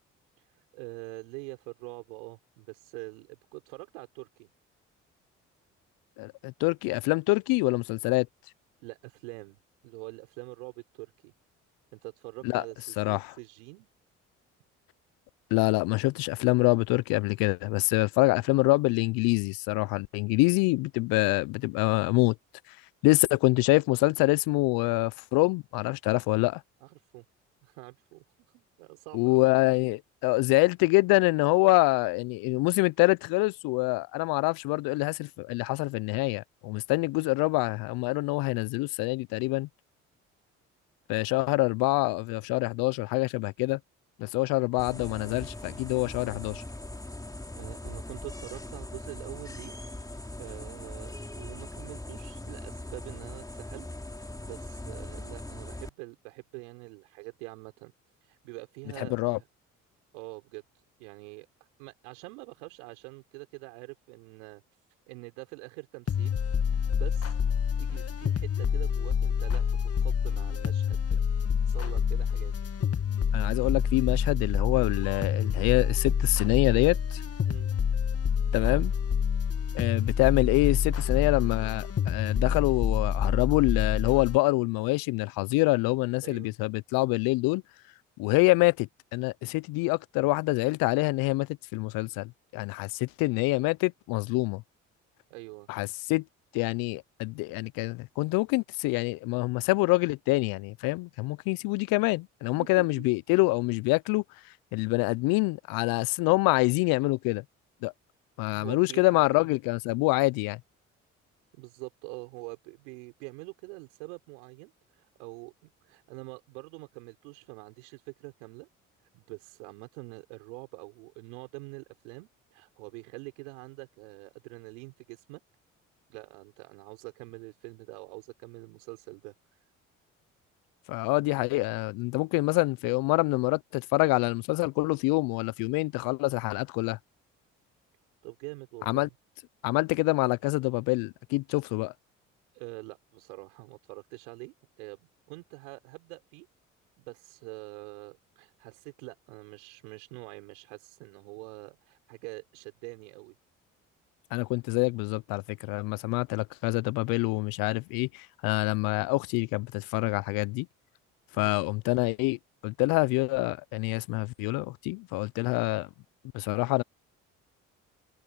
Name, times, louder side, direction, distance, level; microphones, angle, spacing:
voice 1, 0.5-4.5 8.8-9.6 9.8-11.3 11.9-13.9 26.8-27.2 27.6-28.2 28.5-29.5 47.6-49.7 50.4-53.9 54.2-57.9 58.2-59.5 60.1-60.6 61.0-61.5 61.8-64.6 65.1-66.3 66.7-67.4 67.8-71.0 71.6-72.5 77.4-77.7 86.2-86.5 95.3-95.7 102.5-103.1 108.5-109.4 111.6-118.7 119.1-125.4 126.1-129.3 138.2-139.1 142.5-146.5 147.0-153.3 161.3-161.5, right 31 dB, 80° right, 5.0 m, -45 dB
voice 2, 6.2-8.3 12.4-12.6 13.0-13.3 15.5-22.3 23.0-26.6 29.1-39.7 41.1-43.8 44.2-46.6 59.0-59.4 73.3-77.2 78.5-78.9 79.7-87.6 88.2-94.6 95.7-96.2 96.5-104.2 104.7-107.4 107.8-107.9 108.4-110.6 130.9-137.0 138.9-139.1 139.6-141.9 154.3-160.7 161.4-162.4 162.6-165.9 166.3-166.8, left 23 dB, 70° left, 0.9 m, -26 dB
sound 1, 44.8-55.9, left 1 dB, 10° left, 3.1 m, -40 dB
sound 2, 66.1-84.4, left 7 dB, 40° left, 2.2 m, -27 dB
hypercardioid pair, 55°, 36 cm